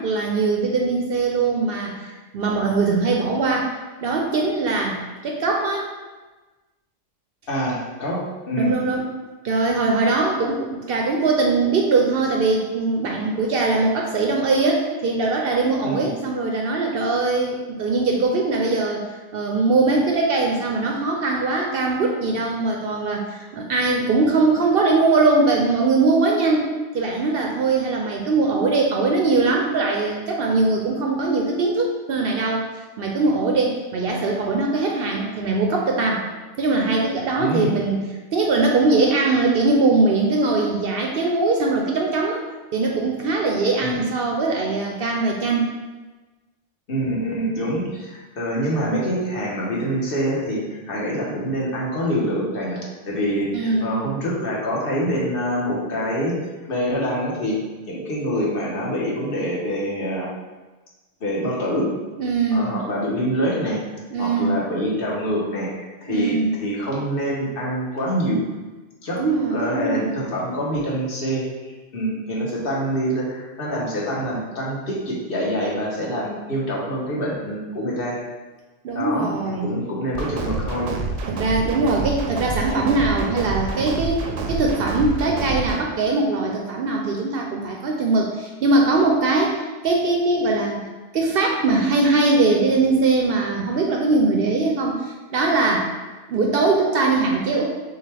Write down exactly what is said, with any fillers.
là nhiều vitamin C luôn mà mà mọi người thường hay bỏ qua, đó chính là trái cóc á. À, cóc, Đúng, ừm. đúng, đúng. Trời ơi, hồi hồi đó cũng Trà cũng vô tình biết được thôi, tại vì, bạn của Trà là một bác sĩ đông y á, thì đợt đó Trà đi mua ổi, Ừm. xong rồi Trà nói là "Trời ơi, tự nhiên dịch Covid này bây giờ, ờ, mua mấy cái trái cây làm sao mà nó khó khăn quá, cam quýt gì đâu mà toàn là, ờ, ai cũng không không có để mua luôn, và mọi người mua quá nhanh." Thì bạn nói là "Thôi hay là mày cứ mua ổi đi, ổi nó nhiều lắm, với lại chắc là nhiều người cũng không có nhiều cái kiến thức này đâu, mày cứ mua ổi đi, mà giả sử ổi nó có hết hạn thì mày mua cóc cho tao." Nói chung là hai cái đó thì Ừm. mình thứ nhất là nó cũng dễ ăn nữa, kiểu như buồn miệng cái ngồi nhai chén muối xong rồi cái chóng chóng á, thì nó cũng khá là dễ ăn so với lại, à, cam và chanh. Ừm, ừm, đúng. Ờ, nhưng mà mấy cái hạt mà vitamin C á thì Hải nghĩ là cũng nên ăn có liều lượng bạn ạ. Tại vì, ờ, Ừm. hôm trước Hải có thấy bên, a, một cái bên nó đăng á, thì những cái người mà đã bị vấn đề về, à, về bao tử, ờ, Ừm. hoặc là bị viêm loét nè, hoặc là Ừm. bị trào ngược nè, thì Ừm. thì không nên ăn quá nhiều chất, Đúng rồi, ờ, đúng rồi. thực phẩm có vitamin C. Ừm, thì nó sẽ tăng đi lên nó làm sẽ tăng làm tăng tiết dịch dạ dày và sẽ làm nghiêm trọng hơn cái bệnh của người ta. Đúng Đó, thì rồi. cũng cũng nên có chừng mực thôi. Thực ra đúng rồi, cái thực ra sản phẩm nào hay là cái cái cái thực phẩm, trái cây nào, bất kể một loại thực phẩm nào thì chúng ta cũng phải có chừng mực. Nhưng mà có một cái cái cái cái, gọi là, cái fact mà hay hay về vitamin C mà hông biết là có nhiều người để ý hay không? Đó là buổi tối chúng ta nên hạn chế uống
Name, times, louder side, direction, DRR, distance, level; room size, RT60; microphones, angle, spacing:
voice 1, 0.0-5.9 8.6-9.1 9.4-19.0 19.3-32.7 33.0-36.2 36.6-38.0 38.3-42.4 42.7-45.7 53.5-54.1 62.2-62.8 64.1-64.6 66.1-66.6 69.2-70.1 78.8-79.7 81.3-84.2 84.5-90.8 91.1-95.9 96.3-97.6, right 3 dB, 60° right, 0 dB, 0.7 m, -21 dB
voice 2, 7.5-8.2 8.5-8.7 15.8-16.1 37.4-37.7 43.8-44.1 46.9-50.6 50.9-52.8 53.0-56.3 56.7-57.6 57.9-60.3 61.2-61.9 62.5-63.8 64.2-68.4 69.0-69.2 69.5-71.4 71.9-78.2 78.9-79.3 79.6-80.9, equal, 50° left, -4 dB, 1.2 m, -25 dB
sound 1, 80.1-85.8, right 3 dB, 90° right, 0.9 m, -28 dB
6.3 x 2.3 x 3.3 m, 1.2 s
omnidirectional pair, 1.2 m